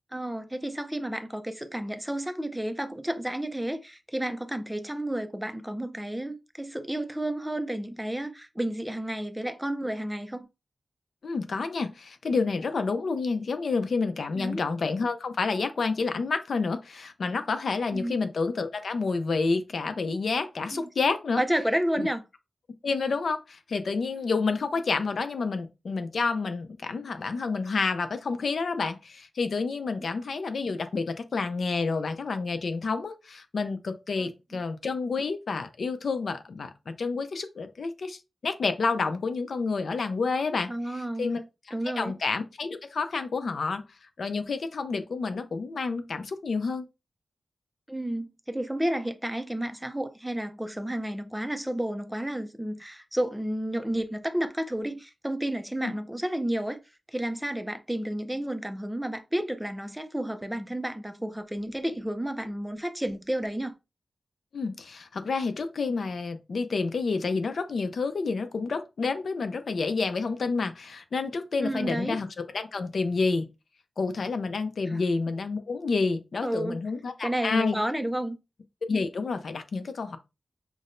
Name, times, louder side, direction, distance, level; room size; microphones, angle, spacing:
voice 1, 0.1-10.5 14.4-14.6 17.9-18.2 20.7-20.9 21.4-22.2 34.2-34.3 40.7-41.3 41.7-42.1 47.9-56.8 57.1-63.7 71.6-72.2 74.9-75.0 76.4-76.8 77.2-78.4, right 1 dB, 5° right, 0.4 m, -31 dB
voice 2, 11.2-21.4 22.0-22.1 22.8-41.4 42.0-43.9 44.2-46.8 55.8-55.9 64.5-72.3 72.5-73.5 74.0-77.8 78.9-80.2, left 4 dB, 70° left, 0.5 m, -29 dB
6.0 x 2.1 x 2.6 m
wide cardioid pair, 115°, 0 cm